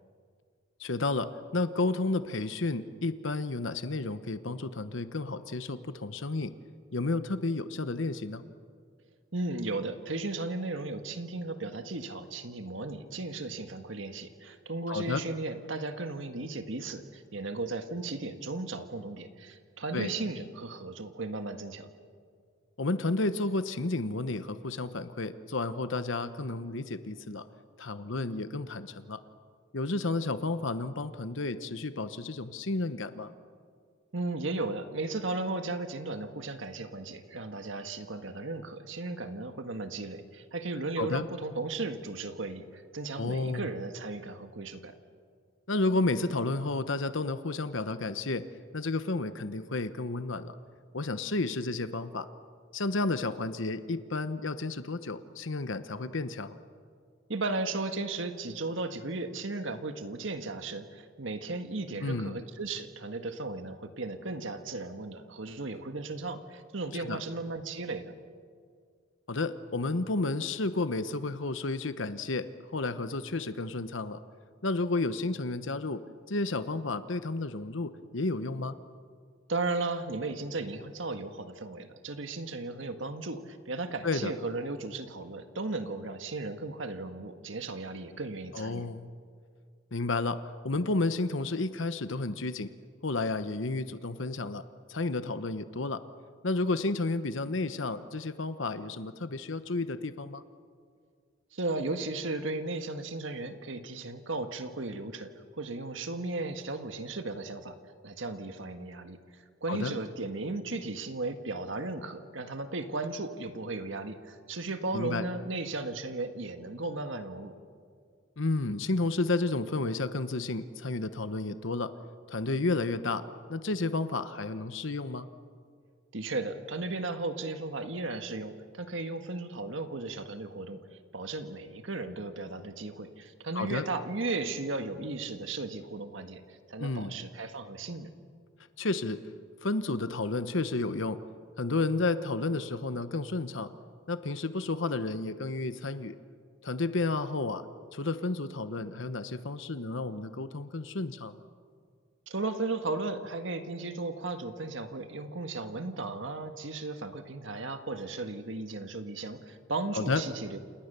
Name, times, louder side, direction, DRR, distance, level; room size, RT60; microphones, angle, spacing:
voice 1, 0.8-6.5 6.9-8.4 14.9-15.2 19.9-20.1 22.8-27.5 27.8-29.2 29.7-33.3 41.0-41.3 43.2-43.7 45.7-48.4 48.7-50.5 50.9-52.3 52.7-56.6 62.0-62.4 66.9-67.2 69.3-74.2 74.6-76.0 76.3-78.8 84.0-84.3 88.5-89.1 89.9-92.7 93.0-94.6 94.9-96.0 96.4-100.4 109.7-109.9 114.9-115.2 118.4-121.9 122.3-123.2 123.5-125.3 133.5-133.9 136.8-137.1 138.8-139.2 139.6-141.2 141.6-143.7 144.1-146.1 146.6-147.7 147.9-151.4 159.9-160.2, left 3 dB, 70° left, 11 dB, 1.0 m, -31 dB
voice 2, 9.3-21.9 34.1-44.9 57.3-68.1 79.5-88.8 101.5-105.3 105.6-107.8 108.0-109.2 109.6-117.5 126.1-138.1 152.3-160.6, right 3 dB, 70° right, 7 dB, 1.7 m, -35 dB
29.5 x 28.5 x 6.9 m, 2.1 s
head